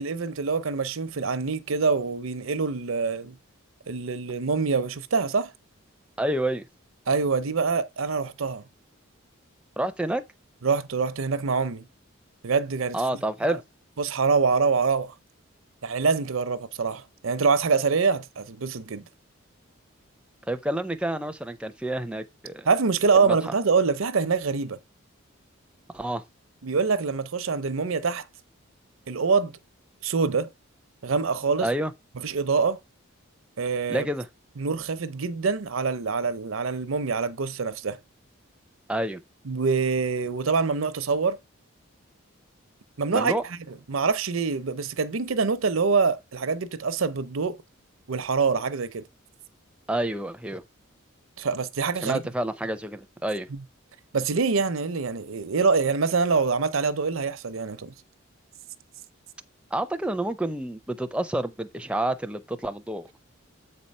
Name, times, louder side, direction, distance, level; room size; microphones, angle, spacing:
voice 1, 0.0-3.4 3.9-5.5 7.1-8.6 10.6-11.8 12.4-13.0 13.5-13.6 14.0-15.1 15.8-19.0 22.6-24.8 26.6-28.2 29.1-29.6 30.0-30.5 31.0-31.7 32.1-32.8 33.6-34.1 34.6-38.0 39.4-41.4 43.0-47.6 48.1-49.0 51.4-52.2 53.5-53.6 54.1-57.9, right 4 dB, 75° right, 0.7 m, -25 dB
voice 2, 6.2-6.6 9.8-10.2 12.9-13.6 20.5-22.7 23.1-23.5 25.9-26.2 31.6-31.9 33.9-34.3 38.9-39.2 43.1-43.4 49.9-50.6 52.0-53.5 59.7-63.1, right 1 dB, 5° right, 0.4 m, -28 dB
7.9 x 4.4 x 5.3 m
head